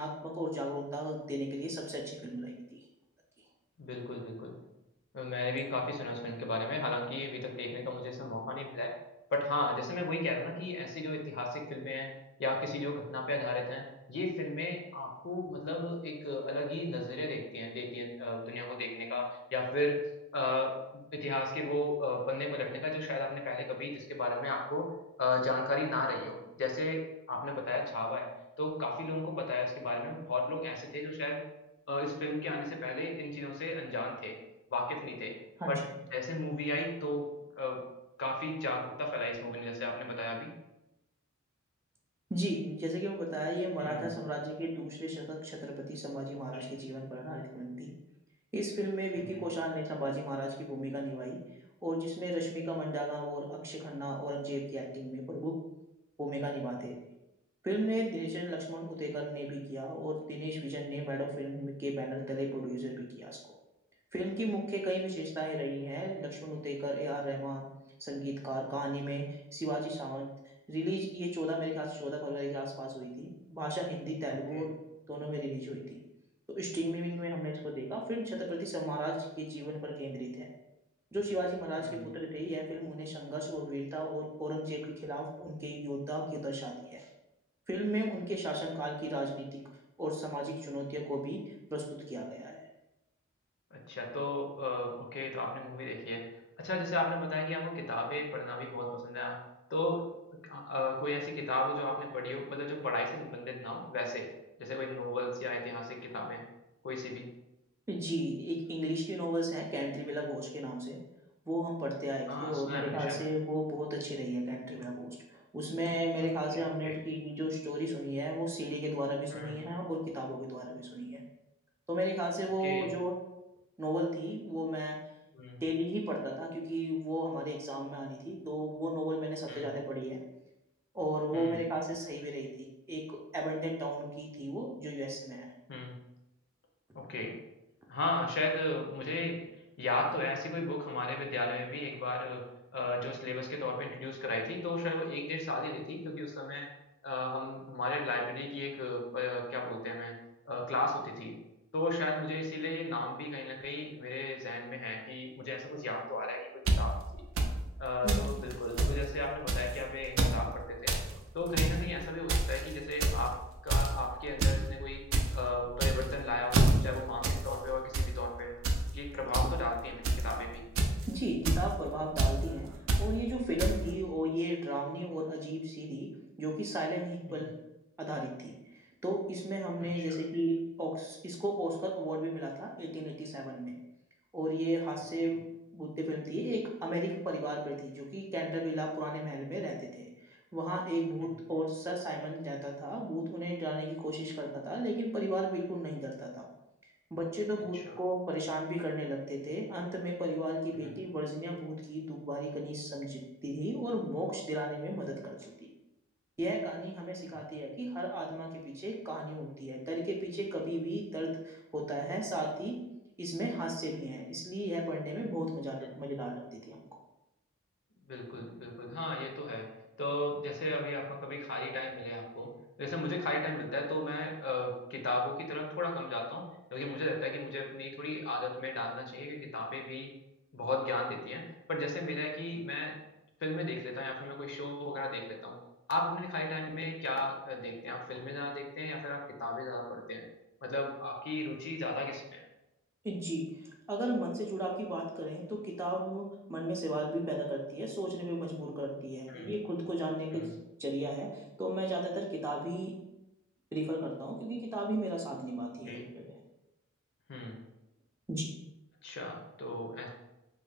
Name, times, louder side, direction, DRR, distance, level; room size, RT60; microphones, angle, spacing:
voice 1, 0.0-2.8 35.6-35.7 42.3-47.9 48.5-51.4 51.8-55.5 56.2-57.0 57.6-63.4 64.1-67.7 68.0-74.8 75.1-76.0 76.5-80.5 81.1-87.1 87.7-89.6 90.0-92.6 107.9-111.0 111.5-121.2 121.9-123.1 123.8-125.0 125.6-130.2 130.9-135.5 158.0-158.2 171.1-172.7 173.0-176.1 176.4-177.5 178.0-183.7 184.3-185.5 185.7-196.5 197.1-205.7 206.4-212.8 213.2-216.9 243.0-250.5 250.8-252.9 253.7-256.3 258.3-258.5, right 1 dB, 15° right, 0 dB, 0.4 m, -35 dB
voice 2, 3.8-4.6 5.1-8.9 9.3-12.1 12.4-13.8 14.1-20.0 20.3-24.9 25.2-28.3 28.6-31.4 31.9-34.4 34.7-35.3 35.7-35.8 36.1-37.3 37.6-37.8 38.2-40.5 43.8-44.1 46.5-46.7 49.2-49.5 74.5-74.6 81.8-82.1 93.7-99.4 99.7-100.1 100.4-104.3 104.6-106.4 106.8-107.3 112.3-113.2 116.5-117.0 119.3-119.5 122.6-122.9 125.3-125.6 129.5-129.7 131.3-131.6 135.7-135.9 136.9-137.4 137.9-139.5 139.8-142.4 142.7-146.7 147.0-150.2 150.5-151.3 151.7-156.5 156.8-157.2 157.8-160.9 161.3-163.4 163.6-165.0 165.3-168.5 168.9-170.6 177.4-177.5 180.0-180.1 191.2-191.3 197.7-197.9 200.7-200.9 218.1-219.7 220.0-222.5 222.8-230.1 230.5-233.0 233.4-235.6 235.9-240.2 240.6-242.4 249.3-249.5 250.3-250.5 255.8-256.0 257.3-257.6 259.0-260.1, left 2 dB, 60° left, 2 dB, 0.5 m, -35 dB
sound 1, 156.7-156.8 157.4-157.5 158.1-158.3 158.5-158.6 158.8-158.9 159.5-159.7 160.0-160.3 160.7-161.0 161.4-161.7 162.3-162.6 163.0-163.3 163.7-164.0 164.4-164.6 164.9-165.2 165.7-166.1 166.5-166.7 167.2-167.4 167.7-168.1 168.6-168.8 169.3-169.4 170.0-170.3 170.8-171.0 171.5-171.6 172.2-172.3 172.9-173.0 173.6-173.7, right 2 dB, 85° right, 0.4 m, -26 dB
3.1 x 2.1 x 3.2 m, 0.91 s
head